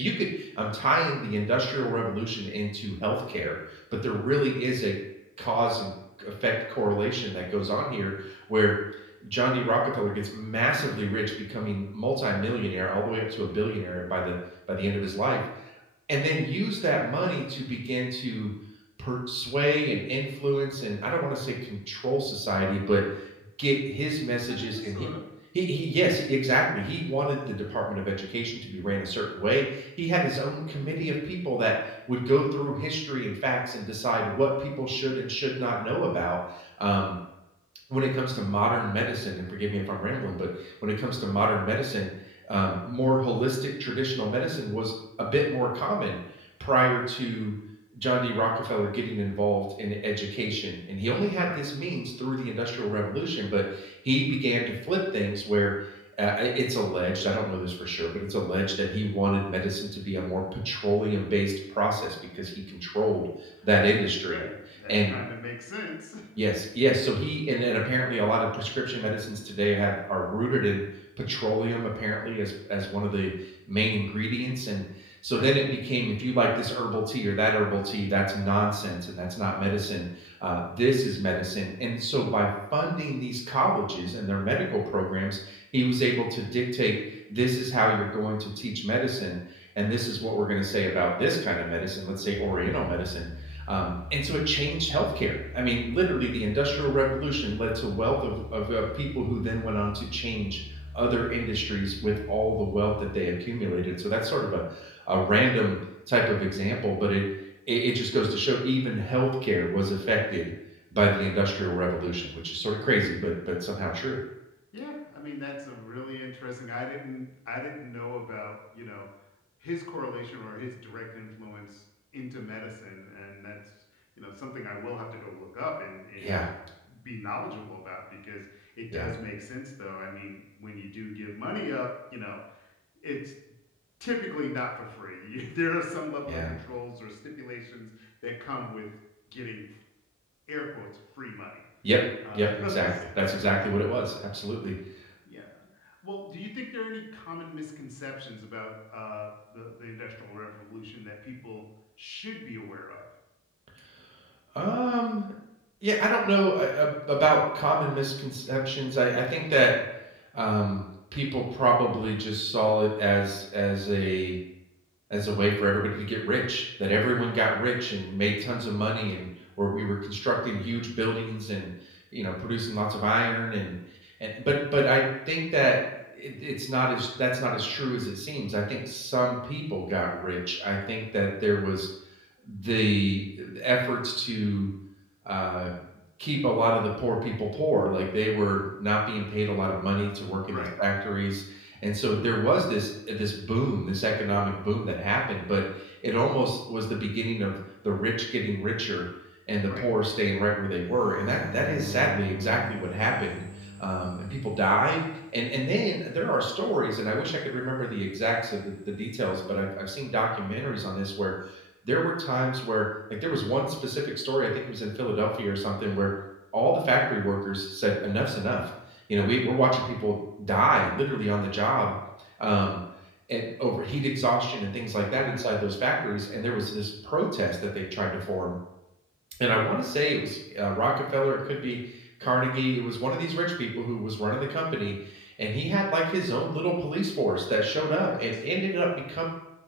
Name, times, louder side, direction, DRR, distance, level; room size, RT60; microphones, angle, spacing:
voice 1, 0.0-4.9 5.4-5.9 6.2-8.7 9.2-14.3 14.7-15.4 16.1-18.5 19.0-23.0 23.6-25.1 25.5-37.2 37.9-46.2 46.6-47.5 47.9-55.7 56.2-62.5 62.8-64.4 64.9-65.1 66.4-70.8 71.2-100.6 100.9-105.8 106.1-107.2 107.7-110.5 110.9-114.2 126.2-126.5 128.9-129.1 136.3-136.5 141.8-142.0 142.3-142.5 142.7-142.9 143.2-145.1 154.5-155.3 155.8-159.8 160.3-160.8 161.1-164.4 165.1-169.3 169.6-173.8 174.0-175.8 176.1-181.9 182.4-184.7 185.2-185.8 186.2-197.6 197.8-199.1 199.5-205.0 205.3-212.8 213.2-216.1 216.5-218.6 218.9-221.9 222.4-222.8 223.3-228.6 229.4-239.3, right 1 dB, 30° right, 0 dB, 0.4 m, -27 dB
voice 2, 24.5-25.2 51.4-51.6 64.0-66.3 75.3-75.5 114.7-119.1 119.6-121.8 122.1-123.6 124.2-126.5 126.9-132.7 133.0-133.3 134.0-138.9 139.3-139.6 140.5-140.9 141.1-141.6 142.2-142.7 143.2-143.5 145.3-151.6 152.0-153.1 190.5-190.7 199.6-199.8 204.7-204.8 225.1-225.5 238.0-238.2, left 3 dB, 85° left, 1 dB, 0.5 m, -38 dB
sound 1, 92.3-103.2, left 2 dB, 30° left, 0.5 m, -40 dB
sound 2, 200.9-205.5 208.8-209.4, equal, 85° right, 0.6 m, -39 dB
2.5 x 2.0 x 2.5 m, 0.87 s
head